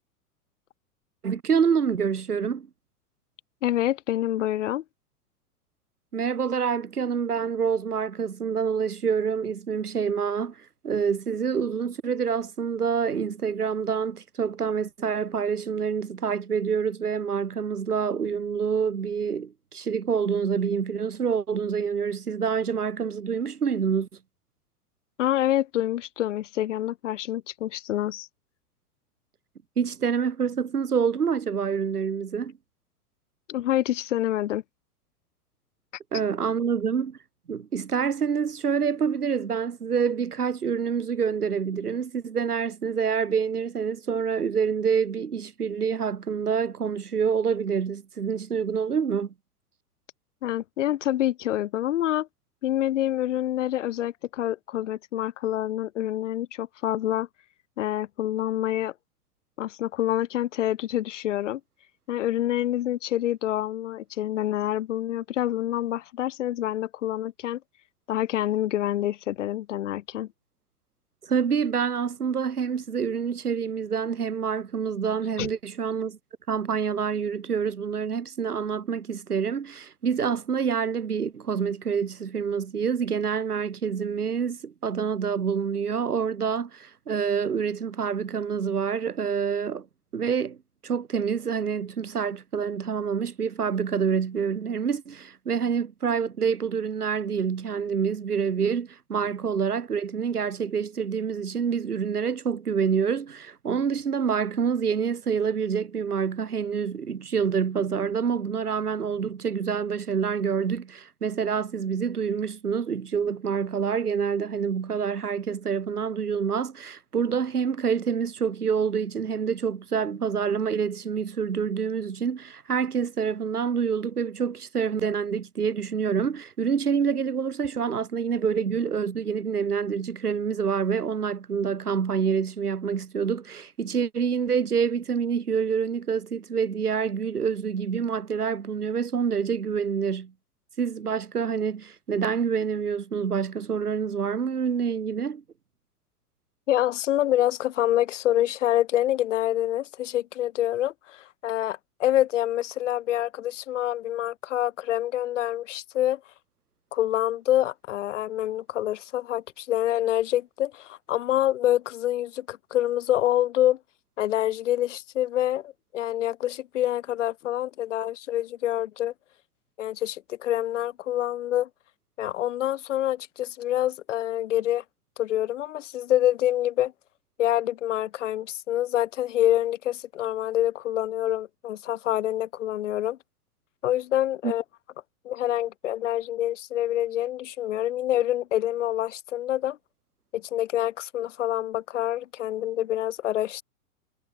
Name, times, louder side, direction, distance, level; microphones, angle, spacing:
voice 1, 1.2-2.7 6.1-24.1 29.8-32.5 36.1-37.2 37.5-49.3 71.2-76.2 76.5-89.9 90.1-90.6 90.8-140.3 140.8-145.4 184.4-184.5, right 6 dB, 75° right, 1.1 m, -27 dB
voice 2, 3.6-4.8 25.2-28.3 33.5-34.6 50.4-52.3 52.6-57.3 57.8-58.9 59.6-61.6 62.1-67.6 68.1-70.3 75.4-75.5 146.7-156.2 156.9-163.8 164.2-169.1 169.8-171.7 172.2-174.8 175.2-176.9 177.4-183.2 183.8-184.6 185.2-189.8 190.3-193.6, left 13 dB, 50° left, 1.2 m, -26 dB
figure-of-eight pair, 100°, 46 cm